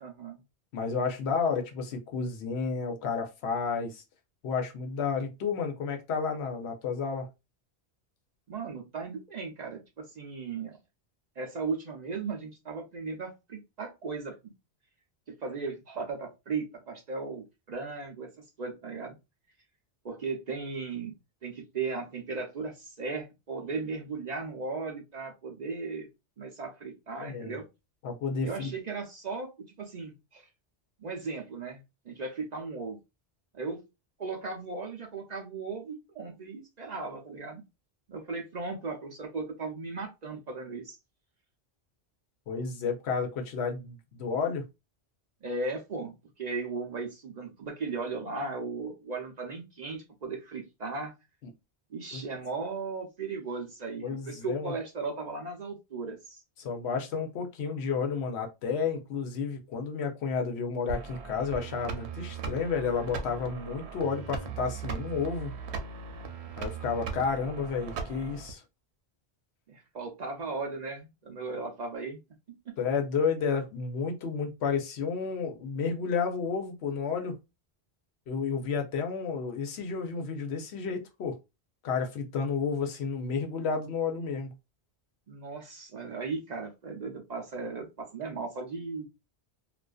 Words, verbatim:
Aham. Mas eu acho da hora, tipo assim, cozinha, o cara faz. Eu acho muito da hora. E tu, mano, como é que tá lá na, nas tuas aulas? Mano, tá indo bem, cara. Tipo assim, essa última mesmo, a gente tava aprendendo a fritar coisa. Tipo, fazer batata frita, pastel, frango, essas coisas, tá ligado? Porque tem, tem que ter a temperatura certa, poder mergulhar no óleo para poder começar a fritar, É, entendeu? pra poder Eu fi... achei que era só, tipo assim, um exemplo, né? A gente vai fritar um ovo. Aí eu colocava o óleo, já colocava o ovo e pronto, e esperava, tá ligado? Eu falei, pronto, a professora falou que eu tava me matando fazendo isso. Pois é, por causa da quantidade do óleo. É, pô, porque aí o ovo vai sugando todo aquele óleo lá, o, o óleo não tá nem quente para poder fritar. Ixi, é mó perigoso isso aí. Por isso Pois que é, o mano. colesterol tava lá nas alturas. Só basta um pouquinho de óleo, mano. Até, inclusive, quando minha cunhada veio morar aqui em casa, eu achava muito estranho, velho. Ela botava muito óleo pra fritar assim um ovo. Aí eu ficava, caramba, velho, que isso? Faltava óleo, né? Quando ela tava aí. Tu é doido, era muito, muito. Parecia um. Mergulhava o ovo, pô, no óleo. Eu, eu vi até um. Esse dia eu vi um vídeo desse jeito, pô. O cara fritando o ovo assim, no, mergulhado no óleo mesmo. Nossa, aí, cara, é doido, passa, passa nem mal só de,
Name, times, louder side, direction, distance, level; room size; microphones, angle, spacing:
voice 1, 0.0-0.4 8.5-10.8 11.4-14.5 15.3-19.2 20.0-21.2 21.4-26.1 26.4-27.6 28.4-30.5 31.0-33.0 33.5-33.8 34.2-37.6 38.1-41.0 45.4-51.1 51.9-56.4 69.7-72.2 85.3-89.1, right 4 dB, 50° right, 0.5 m, -37 dB
voice 2, 0.7-4.0 4.4-7.3 27.2-27.6 28.0-28.7 42.5-44.7 51.4-51.5 52.1-52.2 54.0-54.7 56.6-65.6 66.6-68.6 72.8-77.4 78.3-81.4 81.8-84.5, left 5 dB, 80° left, 0.9 m, -31 dB
sound 1, 60.9-68.5, right 5 dB, 90° right, 0.9 m, -38 dB
2.5 x 2.3 x 2.2 m
omnidirectional pair, 1.1 m